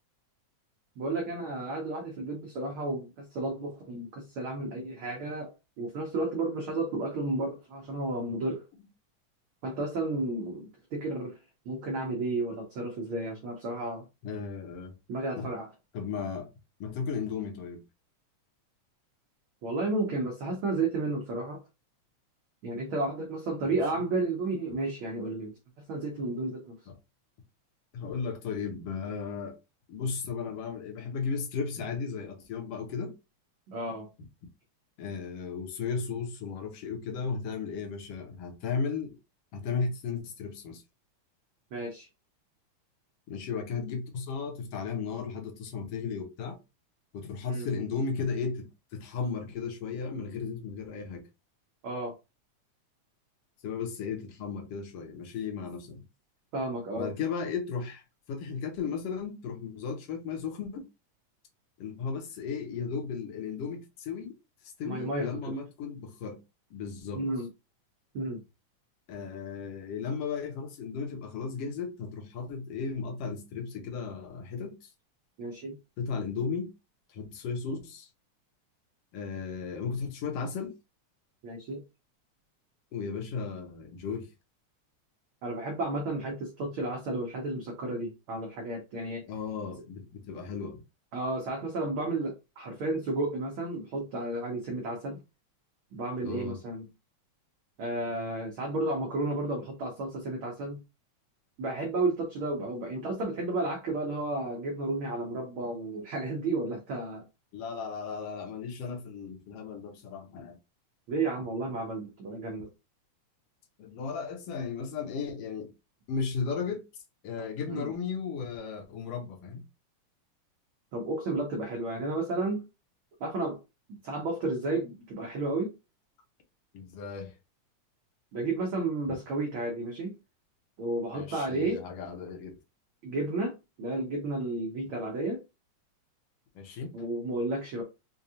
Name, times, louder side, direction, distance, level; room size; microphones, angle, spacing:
voice 1, 1.0-8.6 9.6-11.4 11.6-14.1 15.1-15.7 19.6-21.6 22.6-25.5 25.9-26.8 33.7-34.1 41.7-42.1 47.5-47.7 51.8-52.1 56.5-57.1 64.8-65.3 67.1-67.5 68.1-68.4 75.4-75.8 81.4-81.8 85.4-89.2 91.1-95.2 95.9-96.9 97.8-100.8 101.6-107.2 111.1-112.7 117.7-117.9 120.9-122.6 123.2-123.6 124.0-125.7 128.3-130.2 130.8-131.8 133.0-135.4 136.9-137.8, right 2 dB, 90° right, 1.1 m, -32 dB
voice 2, 14.2-14.9 15.4-15.5 15.9-16.5 16.8-17.8 23.7-23.8 26.9-27.0 27.9-29.6 29.9-33.1 35.0-39.2 39.5-40.8 43.3-46.6 47.1-51.3 53.6-56.0 56.9-60.9 61.8-64.3 64.6-66.4 66.7-67.3 69.1-74.9 76.0-76.7 77.1-78.1 79.1-80.8 82.9-84.3 89.3-90.8 96.2-96.6 107.5-110.6 113.8-115.7 116.1-116.8 117.2-119.6 126.7-127.4 129.1-129.2 131.1-132.6 136.5-136.9, left 5 dB, 65° left, 1.6 m, -35 dB
5.1 x 2.3 x 2.8 m
omnidirectional pair, 3.6 m